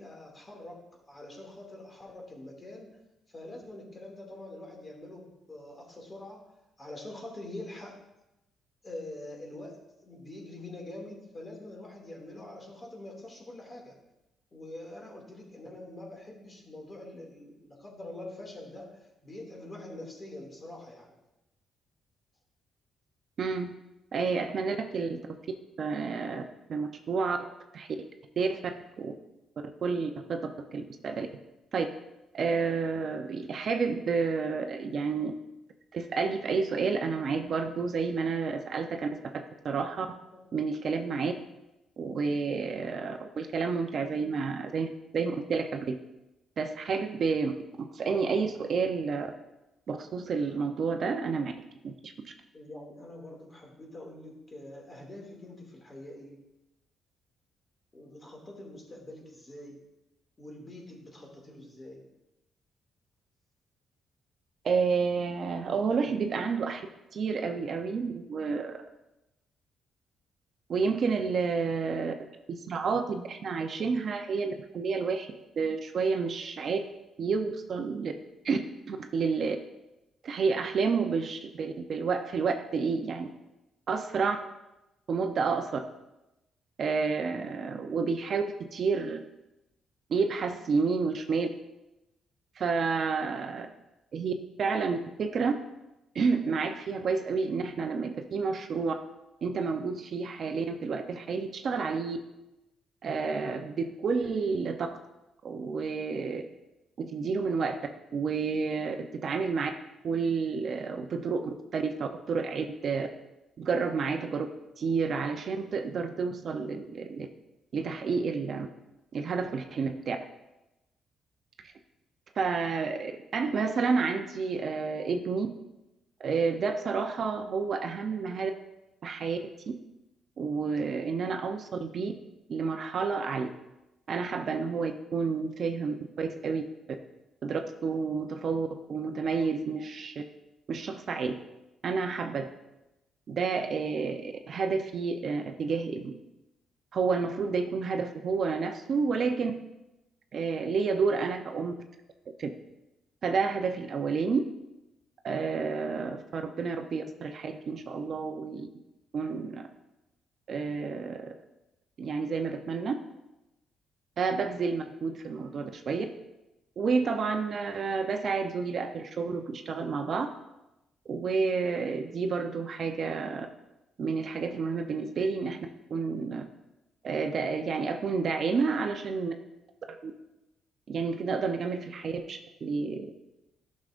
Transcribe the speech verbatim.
اتحرك علشان خاطر احرك المكان، فلازم الكلام ده طبعا الواحد يعمله باقصى سرعه علشان خاطر يلحق. آه الوقت بيجري بينا جامد، فلازم الواحد يعمله علشان خاطر ما يخسرش كل حاجه. وانا قلت لك ان انا ما بحبش موضوع لا قدر الله الفشل ده، بيتعب الواحد نفسيا بصراحه يعني. امم اتمنى لك التوفيق في مشروعك، في تحقيق اهدافك وكل خططك المستقبليه. طيب أه حابب يعني تسالني في اي سؤال، انا معاك برضو زي ما انا سالتك. انا استفدت بصراحه من الكلام معاك، والكلام ممتع زي ما زي زي ما قلت لك قبل كده. بس حابب تسالني اي سؤال بخصوص الموضوع ده، انا معاك مفيش مشكله. يعني انا برضو حبيت اقول لك اهدافك انت في الحياه ايه، وبتخططي لمستقبلك ازاي، ولبيتك بتخططي له ازاي؟ آه هو الواحد بيبقى عنده احلام كتير قوي قوي، و... ويمكن الصراعات اللي احنا عايشينها هي اللي مخليه الواحد شويه مش عارف يوصل لل تحقيق احلامه بش... بالوقت في الوقت ايه يعني اسرع في مده اقصر. آه وبيحاول كتير يبحث يمين وشمال. فهي فعلا الفكره معاك فيها كويس قوي، ان احنا لما يبقى في مشروع انت موجود فيه حاليا في الوقت الحالي تشتغل عليه آه بكل طاقتك، و... وتديله من وقتك، وتتعامل معاه وبطرق مختلفه وبطرق عده، تجرب معاه تجارب كتير علشان تقدر توصل لتحقيق الهدف والحلم بتاعك. فأنا مثلا عندي ابني ده بصراحة هو أهم هدف في حياتي، وإن أنا أوصل بيه لمرحلة أعلى. أنا حابة إن هو يكون فاهم كويس قوي في دراسته ومتفوق ومتميز، مش مش شخص عادي. أنا حابة ده هدفي تجاه ابني. هو المفروض ده يكون هدفه هو نفسه، ولكن ليا دور أنا كأم في فده هدفي الأولاني. فربنا يا رب ييسر الحياة إن شاء الله، ويكون يعني زي ما بتمنى. ببذل مجهود في الموضوع ده شوية، وطبعا بساعد زوجي بقى في الشغل وبنشتغل مع بعض، ودي برضو حاجة من الحاجات المهمة بالنسبة لي، إن احنا نكون دا يعني أكون داعمة علشان يعني كده نقدر نكمل في الحياة بشكل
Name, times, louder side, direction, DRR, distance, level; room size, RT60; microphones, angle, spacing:
voice 1, 0.0-2.9 3.3-6.4 6.8-7.9 8.8-13.9 14.5-21.2 40.3-40.4 52.5-56.4 57.9-59.8 60.4-62.0, left 1 dB, 25° left, -1 dB, 2.3 m, -45 dB
voice 2, 23.4-23.7 24.1-25.2 25.8-26.4 26.7-27.5 27.7-28.1 28.4-28.6 29.0-29.1 29.8-31.3 31.7-31.9 32.3-35.3 35.9-40.1 40.5-41.3 42.0-44.9 45.1-46.0 46.6-47.5 47.8-49.3 49.9-51.5 51.8-51.9 52.2-52.3 64.6-66.9 67.1-68.7 70.7-72.1 72.5-76.8 77.2-78.1 78.4-78.6 78.9-79.6 80.2-83.3 83.9-84.4 85.1-85.8 86.8-88.4 88.7-89.2 90.1-91.5 92.6-93.7 94.1-94.3 94.6-95.5 96.1-98.9 99.4-102.2 103.0-104.9 105.4-106.4 107.0-107.8 108.1-109.7 110.0-113.1 113.6-114.5 114.8-117.3 117.7-118.7 119.1-120.2 122.4-125.5 126.2-128.5 129.0-129.4 130.4-132.1 132.5-133.5 134.1-136.6 137.4-140.1 140.7-141.4 141.8-142.5 143.3-146.1 146.9-149.5 150.3-151.7 152.4-152.5 153.2-154.4 155.2-158.7 159.1-159.7 160.5-161.3 162.0-162.9 164.2-166.1 166.8-170.3 171.1-173.5 174.0-175.6 175.9-176.4 177.0-179.3 180.0-180.1 180.9-183.1, right 5 dB, 55° right, 5 dB, 0.6 m, -30 dB
11.5 x 6.3 x 2.5 m, 0.95 s
cardioid pair, 90°, 0 cm